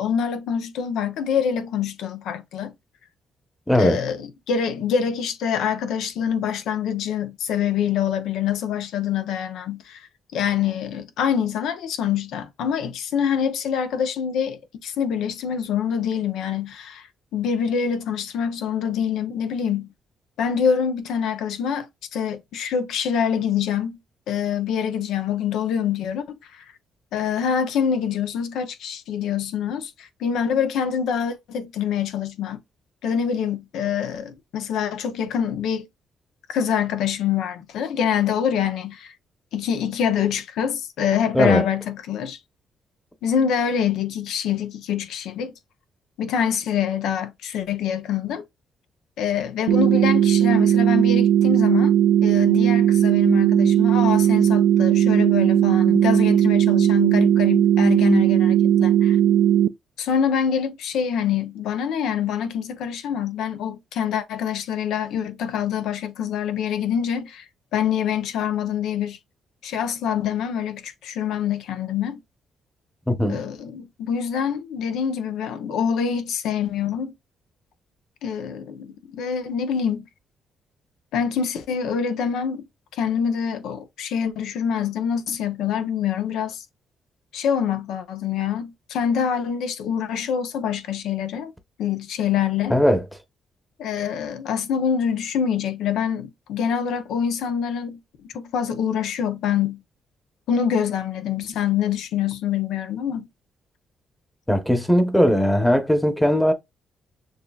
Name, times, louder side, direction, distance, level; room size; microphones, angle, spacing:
voice 1, 0.0-2.7 3.8-17.1 17.3-19.9 20.4-24.0 24.3-26.6 27.1-32.6 33.0-35.9 36.5-39.1 39.5-42.4 43.2-45.5 46.2-48.4 49.2-52.0 52.2-59.2 60.0-67.4 67.7-69.2 69.6-72.2 73.3-77.1 78.2-80.0 81.1-82.6 83.0-86.6 87.3-91.5 91.8-92.8 93.8-98.0 98.3-99.8 100.5-103.3, left 8 dB, 90° left, 0.8 m, -25 dB
voice 2, 3.7-4.0 41.3-41.6 73.1-73.4 92.7-93.0 104.5-106.5, equal, 5° left, 0.9 m, -18 dB
sound 1, 49.7-59.7, right 10 dB, 65° right, 0.3 m, -17 dB
6.5 x 2.7 x 2.3 m
cardioid pair, 120°, 0 cm